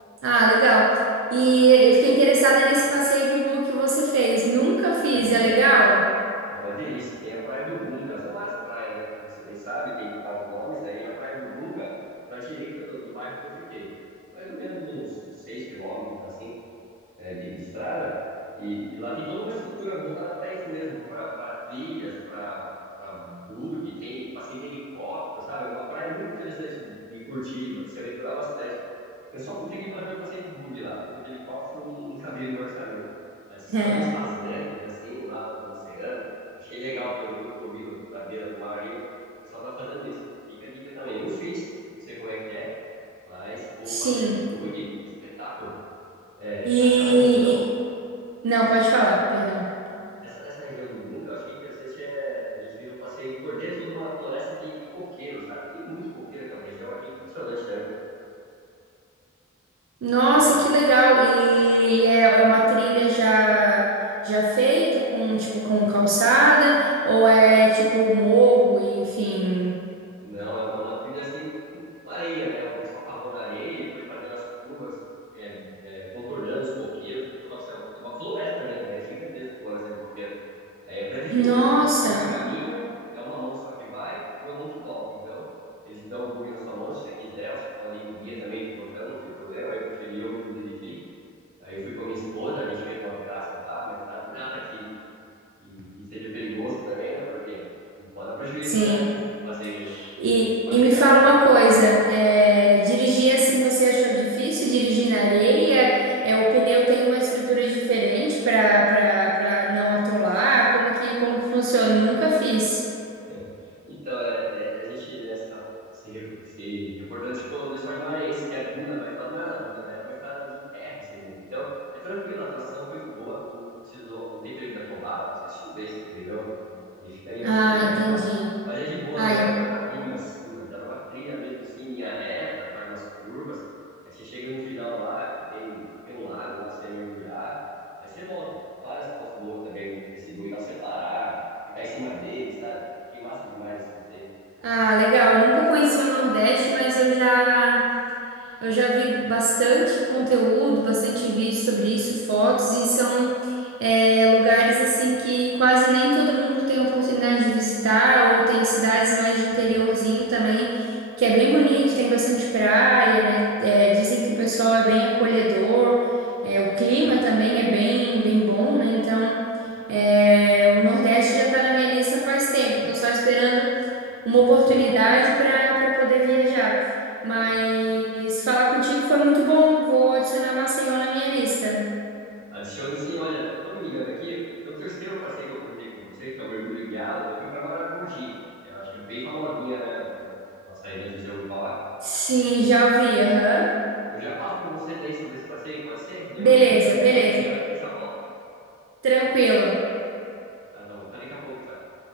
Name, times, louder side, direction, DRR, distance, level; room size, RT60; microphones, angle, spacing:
voice 1, 0.2-0.9 1.3-6.1 33.7-34.0 43.9-44.4 46.6-47.6 48.4-49.7 60.0-63.9 64.2-69.8 81.3-82.3 98.7-99.0 100.0-112.8 127.4-128.4 129.2-129.5 144.6-147.8 148.6-166.1 166.4-169.4 169.9-173.7 174.3-176.8 177.2-181.9 192.1-193.7 196.4-197.5 199.0-199.8, right 2 dB, 85° right, -3 dB, 0.3 m, -19 dB
voice 2, 5.1-5.5 6.5-11.9 12.3-13.9 14.3-15.2 15.5-16.5 17.2-18.1 18.5-22.6 22.9-28.7 29.3-33.0 33.5-36.2 36.6-39.0 39.4-40.2 40.5-41.6 42.1-42.7 43.2-44.9 45.2-45.7 46.4-47.6 49.9-57.8 60.3-60.6 70.2-74.9 75.3-77.2 77.5-80.3 80.8-81.6 81.9-82.8 83.1-85.4 85.8-91.0 91.6-94.9 95.6-97.7 98.0-99.0 99.4-100.0 100.6-101.1 113.3-113.4 113.8-115.6 116.0-121.7 122.0-126.4 127.0-127.5 127.8-128.2 128.6-133.6 134.0-137.5 138.0-138.5 138.8-141.3 141.7-142.8 143.1-143.8 144.1-144.2 159.5-159.8 166.9-167.1 177.4-177.5 182.5-188.3 188.6-190.3 190.7-191.8 194.1-198.1 200.7-201.7, right 1 dB, 40° right, -10 dB, 1.2 m, -34 dB
4.1 x 2.5 x 2.8 m, 2.6 s
head